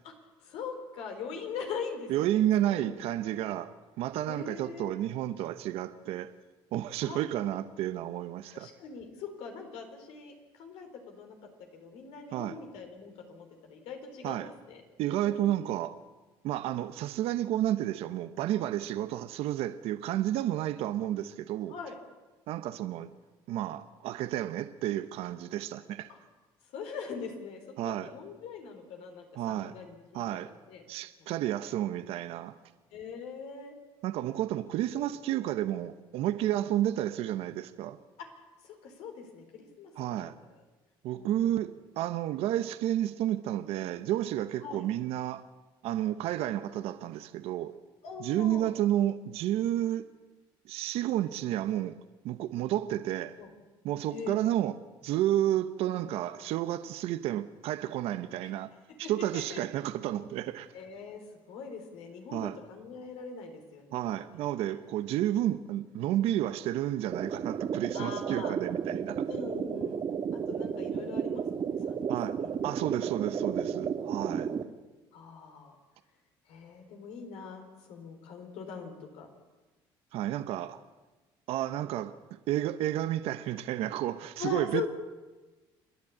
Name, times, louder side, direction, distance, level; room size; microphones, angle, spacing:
voice 1, 0.4-3.0 3.3-3.4 4.3-4.9 7.0-7.3 8.5-11.4 11.7-14.8 15.2-15.7 19.0-19.1 21.7-22.0 26.1-26.2 26.7-30.2 30.7-30.8 31.2-31.3 32.9-33.7 34.9-35.1 38.2-38.3 38.6-40.6 41.1-41.6 44.6-44.9 48.0-48.7 53.4-53.5 54.1-54.4 58.4-58.5 58.9-59.6 60.7-64.0 64.6-64.7 67.9-68.5 69.3-70.0 70.3-72.0 72.3-72.6 74.2-74.4 75.1-75.8 76.5-79.3 84.4-84.9, left 6 dB, 80° left, 4.1 m, -42 dB
voice 2, 2.1-6.3 6.7-8.7 12.3-12.6 14.2-14.5 15.0-16.0 16.4-21.7 22.5-23.1 23.5-26.1 27.8-28.1 29.4-29.7 30.1-30.5 30.9-32.5 34.0-38.0 40.0-40.3 41.0-45.4 45.8-47.7 48.2-50.1 50.6-52.0 52.2-53.4 53.8-54.8 55.0-58.7 59.0-60.7 62.3-62.6 63.9-69.3 72.1-72.4 72.6-74.5 80.1-80.8 81.5-82.2 82.5-84.9, right 12 dB, 75° right, 0.9 m, -31 dB
sound 1, 67.1-74.6, right 7 dB, 45° right, 1.4 m, -33 dB
28.5 x 10.5 x 8.7 m
supercardioid pair, 85°, 10 cm